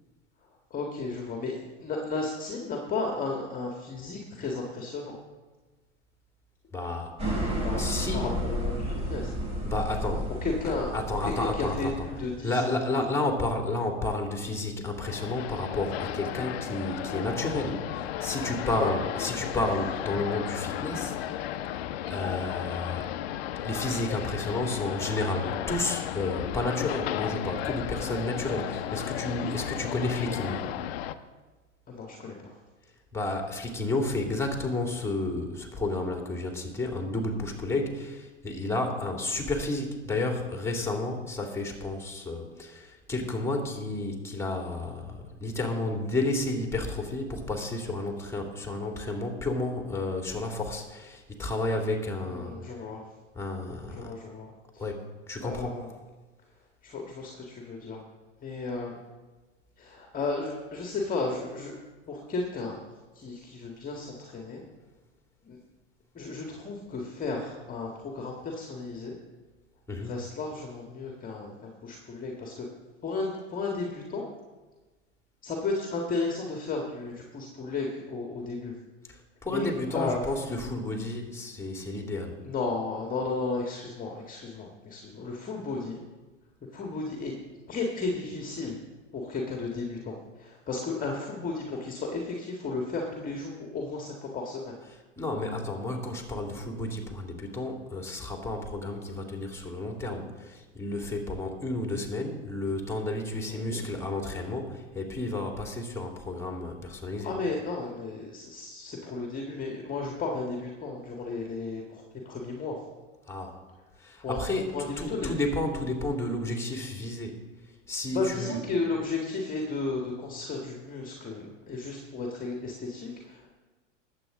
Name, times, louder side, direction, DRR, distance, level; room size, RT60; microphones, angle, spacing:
voice 1, 0.7-5.2 7.6-7.8 8.1-9.3 10.4-10.9 11.2-13.0 18.8-18.9 31.9-32.5 52.2-53.0 53.9-54.8 55.4-55.9 56.8-58.0 58.4-59.0 59.8-61.7 62.1-62.8 63.1-64.6 65.4-65.6 66.1-69.2 70.0-72.7 73.0-74.3 75.4-78.7 79.5-80.2 82.4-86.0 86.7-87.3 87.7-88.7 89.1-94.8 103.5-103.9 107.2-112.8 114.2-114.4 114.7-115.3 118.1-123.5, left 3 dB, 20° left, 0 dB, 1.7 m, -34 dB
voice 2, 6.7-7.1 7.8-8.3 9.6-10.3 10.6-12.1 12.4-21.2 22.1-23.1 23.6-30.7 33.1-52.8 53.3-54.1 54.8-55.8 69.9-70.2 79.1-82.4 94.9-107.3 113.3-113.6 114.0-117.4 117.9-118.6, left 2 dB, 5° left, 2 dB, 2.4 m, -31 dB
sound 1, 7.2-12.4, equal, 15° right, 3.7 m, -32 dB
sound 2, 15.0-31.1, left 11 dB, 55° left, 0.8 m, -34 dB
20.0 x 8.1 x 3.7 m, 1.2 s
figure-of-eight pair, 95°, 37 cm